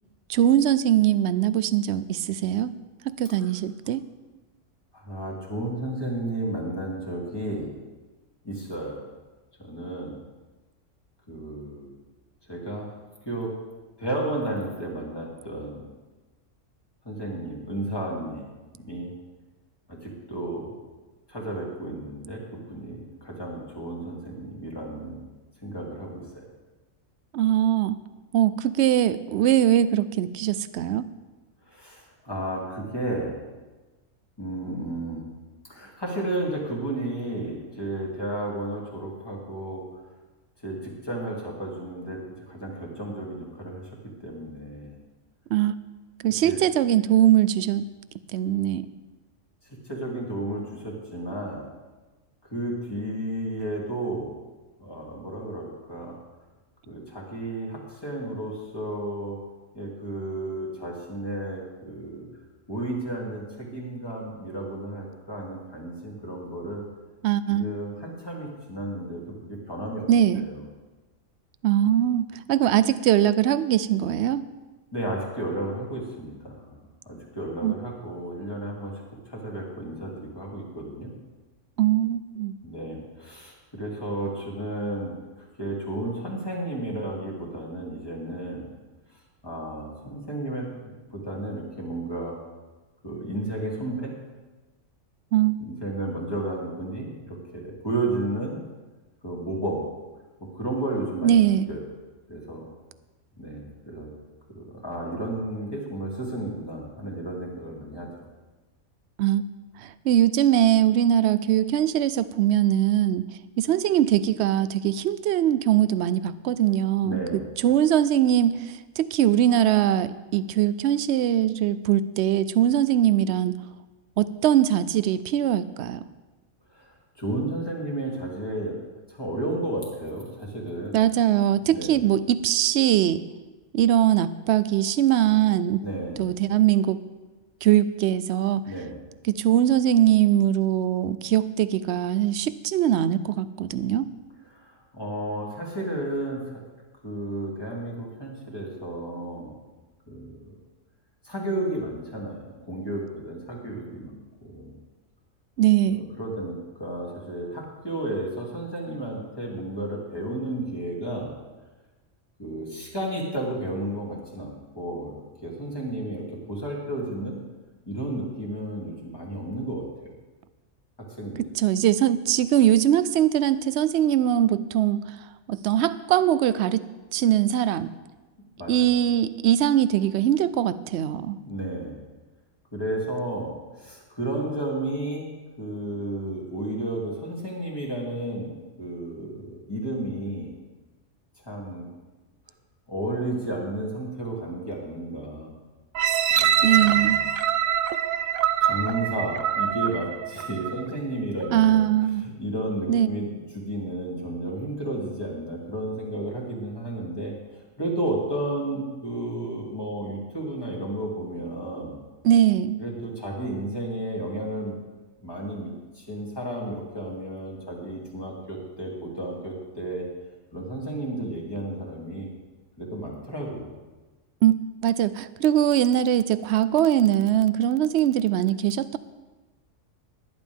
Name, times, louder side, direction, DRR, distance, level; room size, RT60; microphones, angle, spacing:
voice 1, 0.3-2.7 3.0-4.1 27.3-28.0 28.3-31.1 45.5-45.8 46.2-47.9 48.3-48.9 67.2-67.7 70.1-70.5 71.6-74.5 77.6-77.7 81.8-82.5 95.3-95.6 101.1-101.7 109.2-109.4 109.8-113.3 113.6-123.6 124.2-126.0 130.9-133.3 133.7-135.8 136.2-137.0 137.6-138.6 139.3-144.1 155.6-156.0 171.4-176.9 177.1-177.9 178.7-181.4 196.6-197.2 201.5-202.2 202.9-203.1 212.2-212.8 224.4-224.5 224.8-229.0, right 11 dB, 65° right, 15 dB, 0.8 m, -21 dB
voice 2, 4.9-7.7 8.4-9.1 9.6-10.2 11.3-11.9 12.5-12.9 13.3-13.5 14.0-15.9 17.0-18.5 18.9-19.1 19.9-20.8 21.3-25.2 25.6-26.5 31.7-33.4 34.4-35.2 35.7-39.8 40.6-42.2 42.5-43.9 44.2-45.0 46.4-46.6 49.8-51.7 52.5-54.3 54.8-56.2 56.9-59.4 59.7-62.3 62.7-66.8 67.5-70.1 70.4-70.6 74.9-76.8 77.1-79.0 79.3-81.1 82.6-88.7 89.4-92.4 93.0-94.1 95.6-98.6 99.2-99.8 100.4-101.8 102.3-102.7 103.4-104.2 104.5-108.1 117.0-117.5 126.7-128.8 129.1-131.0 131.7-131.9 135.8-136.2 138.7-139.0 144.5-146.6 147.0-149.5 150.1-150.6 151.2-154.8 155.8-161.3 162.4-167.4 167.9-169.9 171.0-171.4 178.6-178.9 181.4-182.0 182.7-190.5 191.4-191.9 192.9-195.5 196.3-197.2 198.6-201.9 202.2-207.3 207.8-212.0 212.8-214.8 215.2-220.1 220.5-222.3 222.8-223.7, right 1 dB, 20° left, -3 dB, 2.8 m, -32 dB
sound 1, 195.9-200.9 201.5-201.6, right 10 dB, 85° right, 1.0 m, -24 dB
18.5 x 11.0 x 3.6 m, 1.2 s
omnidirectional pair, 1.4 m